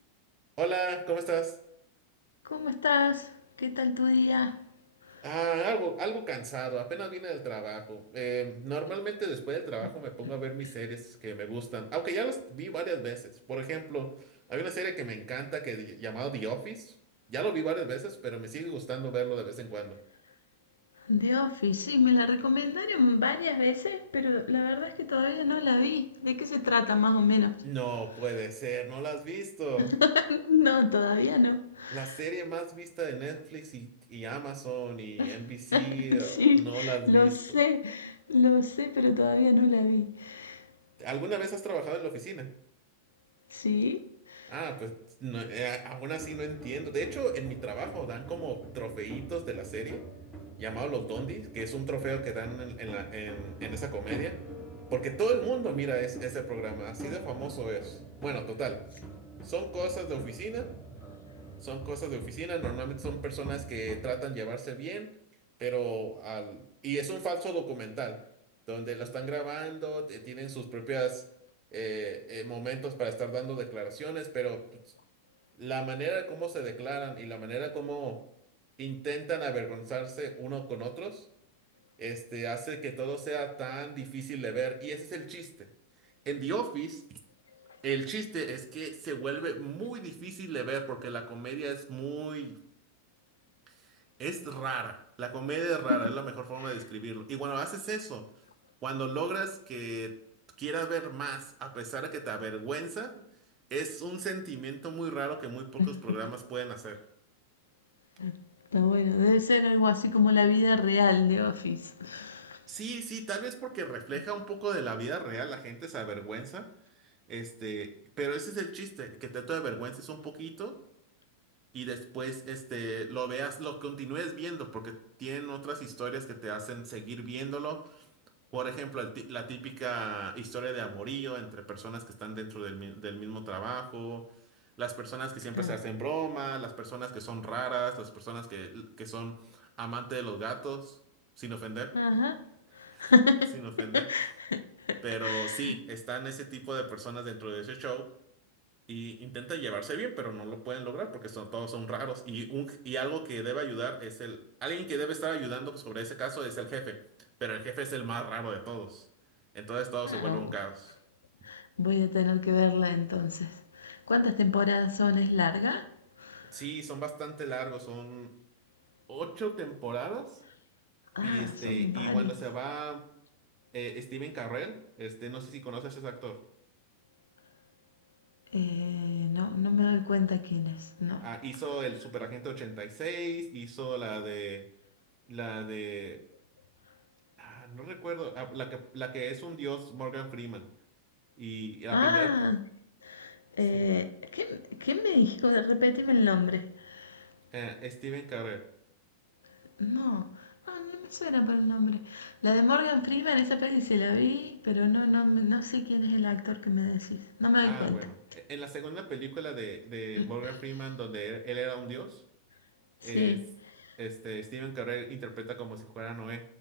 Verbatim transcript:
Hola, ¿cómo estás? ¿Cómo estás? ¿Qué tal tu día? Ah, algo, algo cansado, apenas vine del trabajo. Eh, normalmente después del trabajo me pongo a ver mis series que me gustan, aunque ya las vi varias veces. Por ejemplo, hay una serie que me encanta que llamado The Office. Ya lo vi varias veces, pero me sigue gustando verlo de vez en cuando. The Office, sí, me la recomendaron varias veces, pero la verdad es que todavía no la vi. ¿De qué se trata más o menos? No puede ser, ¿no la has visto? No, todavía no. La serie más vista de Netflix y, y Amazon y N B C, Sí, no la has lo visto. sé, lo sé, pero todavía no la vi. ¿Alguna vez has trabajado en la oficina? ¿Sí? Ah, pues no, eh, aún así no entiendo. De hecho, en mi trabajo dan como trofeitos de la serie, llamados los Dondis, que es un trofeo que dan en, en la- en- en esa comedia, porque todo el mundo mira es- ese programa, así de famoso es. Bueno, total, son cosas de oficina, son cosas de oficina, normalmente son personas que tratan de llevarse bien, pero al... Y es un falso documental, donde lo están grabando, eh, tienen sus propias eh, eh, momentos para estar dando declaraciones, pero pues, la manera como se declaran y la manera como intentan avergonzarse uno con otros, este, hace que todo sea tan difícil de ver. Y ese es el chiste. En The Office el chiste es que se vuelve muy difícil de ver porque la comedia es muy... es rara. La comedia es rara, es la mejor forma de describirlo. Y cuando haces eso, cuando logras que quieras ver más, a pesar de que te avergüenza, es un sentimiento muy raro que muy pocos programas pueden hacer. Está bueno, debe ser algo así como la vida real de Office. Sí, sí, tal vez porque refleja un poco de la vida real, la gente se avergüenza. Este, pero ese es el chiste, que te te avergüences un poquito y después este, lo veas, lo continúes viendo, porque tienen otras historias que te hacen seguir viéndolo. Por ejemplo, el ti- la típica historia de amorío entre personas que están dentro del, mi- del mismo trabajo, las personas que siempre se Claro. hacen broma, las personas que son raras, las personas que, que son amantes de los gatos, sin ofender, Ajá. sin ofender. Pero sí, están ese tipo de personas dentro de ese show y intenta llevarse bien, pero no lo pueden lograr porque son, todos son raros. Y, un, y algo que debe ayudar es el... Alguien que debe estar ayudando sobre ese caso es el jefe, pero el jefe es el más raro de todos. Entonces todo se vuelve un Ah, caos. voy a tener que verla entonces. ¿Cuántas temporadas son? ¿Es larga? Sí, son bastante largos, son ocho temporadas. Y, Ah, este, son y cuando varias. se va eh, Steven Carrell, este, no sé si conoces a ese actor. Eh, no, no me doy cuenta quién es, no. Ah, hizo el Superagente ochenta y seis, hizo la de... La de Ah, no recuerdo. Ah, la que, la que es un dios, Morgan Freeman. Y la primera. Ah, Sí. eh, ¿qué, qué me dijo? Repetime el nombre. Eh, Steven Carell. No, ah, no me suena por el nombre. La de Morgan Freeman, esa peli se la vi, pero no, no, no sé quién es el actor que me decís. No me doy Ah, cuenta. bueno. E- En la segunda película de, de Morgan Freeman, donde él, él era un dios, Sí. es, este, Steven Carell interpreta como si fuera Noé.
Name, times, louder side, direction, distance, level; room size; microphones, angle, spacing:
voice 1, 0.6-1.5 5.2-16.9 17.3-20.0 27.6-29.9 31.9-37.3 41.0-42.5 44.5-44.9 45.2-50.0 50.6-54.4 54.9-58.8 59.4-60.7 61.6-65.1 65.6-68.2 68.7-71.2 71.7-74.6 75.6-78.2 78.8-81.2 82.0-85.7 86.3-87.0 87.8-92.6 94.2-98.2 98.8-100.1 100.6-103.2 103.7-107.0 112.7-116.7 117.3-117.9 118.2-120.8 121.7-124.9 125.2-128.1 128.5-134.2 134.8-141.0 141.4-141.9 142.9-143.0 143.5-144.0 145.0-148.0 148.9-157.0 157.4-159.1 159.5-160.9 166.5-168.3 169.1-170.4 171.2-173.0 173.7-176.4 181.2-184.6 185.3-186.2 187.4-190.7 191.4-192.3 193.7-193.8 197.5-198.6 207.6-212.2 213.0-213.4 214.0-216.4, right 5 dB, 30° right, 1.1 m, -36 dB
voice 2, 2.4-4.6 5.2-5.3 21.1-27.6 30.0-32.2 35.2-35.4 35.7-35.8 36.1-40.6 43.5-44.0 44.3-44.5 105.8-105.9 108.2-108.4 108.7-112.6 135.5-135.7 141.9-142.4 142.8-145.7 160.1-160.5 161.4-165.9 166.2-166.6 171.2-172.3 178.5-181.2 191.9-192.6 193.0-197.3 199.8-208.1 210.2-210.3 213.0-213.4, left 4 dB, 70° left, 0.4 m, -26 dB
sound 1, 46.2-64.2, right 2 dB, 5° left, 1.2 m, -44 dB
7.3 x 3.7 x 5.2 m
figure-of-eight pair, 90°, 0 cm